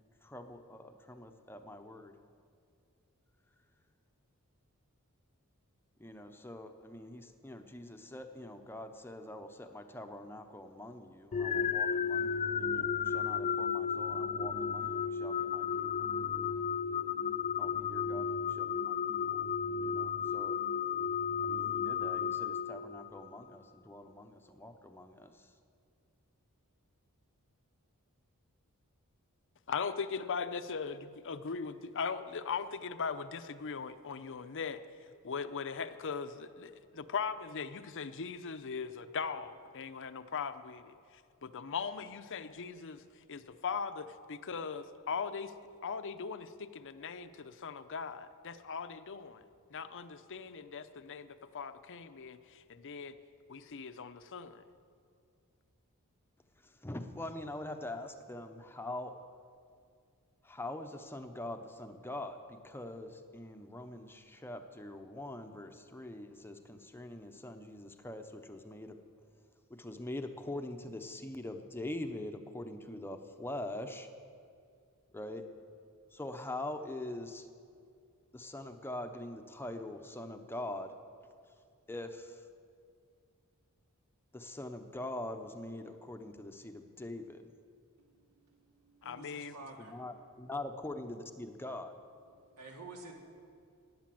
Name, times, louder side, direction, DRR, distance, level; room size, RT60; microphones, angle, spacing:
voice 1, 0.2-2.2 6.0-16.2 17.6-19.5 19.8-20.6 21.4-25.5 56.6-59.2 60.4-69.0 69.7-74.1 75.1-75.5 76.1-77.5 78.3-80.9 81.9-82.5 84.3-87.5 89.8-92.0, left 1 dB, 10° left, 6 dB, 0.8 m, -44 dB
sound 1, 11.3-23.3, left 7 dB, 35° left, 0.3 m, -33 dB
voice 2, 29.7-34.8 35.2-40.9 41.4-43.0 43.3-45.5 45.8-49.4 49.7-53.2 53.5-54.6 89.0-89.5, left 5 dB, 60° left, 10 dB, 0.7 m, -39 dB
voice 3, 88.0-89.9 92.3-93.1, right 2 dB, 80° right, 0 dB, 2.6 m, -51 dB
18.0 x 9.5 x 7.7 m, 2.3 s
head